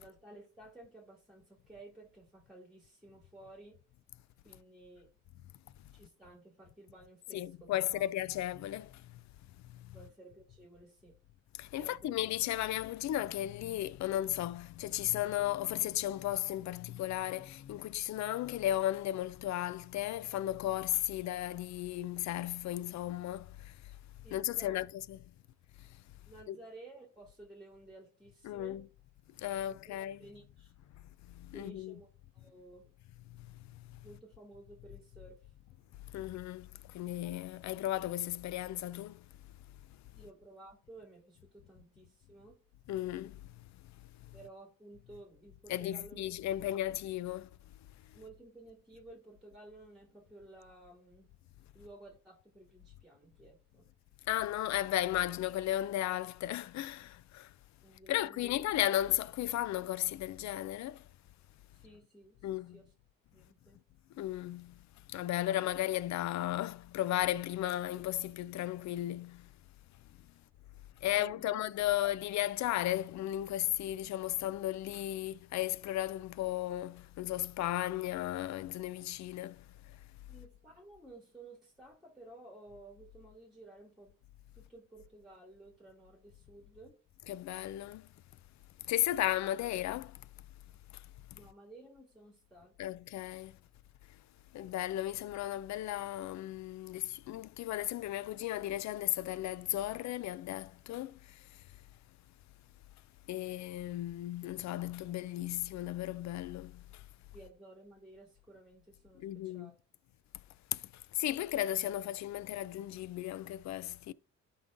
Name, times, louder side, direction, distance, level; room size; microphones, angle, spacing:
voice 1, 0.0-3.8 4.4-5.1 5.9-8.1 9.9-11.2 11.8-12.2 24.2-24.8 26.3-28.8 29.7-30.7 31.5-32.1 32.3-32.9 34.0-35.5 40.1-42.6 44.3-46.2 46.6-47.0 48.1-51.3 51.7-53.9 57.8-58.6 61.7-62.9 63.3-63.8 71.1-71.6 80.3-84.1 84.5-87.0 91.3-93.0 107.3-109.7, right 2 dB, ahead, 2.5 m, -54 dB
voice 2, 7.3-8.9 11.6-23.6 24.3-25.2 26.5-26.6 28.4-28.8 29.4-30.2 31.4-31.9 36.1-36.7 36.9-39.2 42.9-43.4 45.7-47.5 54.3-57.5 58.1-61.0 62.4-62.8 64.2-64.7 65.1-69.4 71.0-79.6 87.3-88.1 88.9-90.1 92.8-93.5 94.5-101.1 103.3-106.8 109.2-109.7 110.7-110.8 111.2-114.1, left 13 dB, 65° left, 0.5 m, -35 dB
12.5 x 5.4 x 2.6 m
cardioid pair, 90°, 30 cm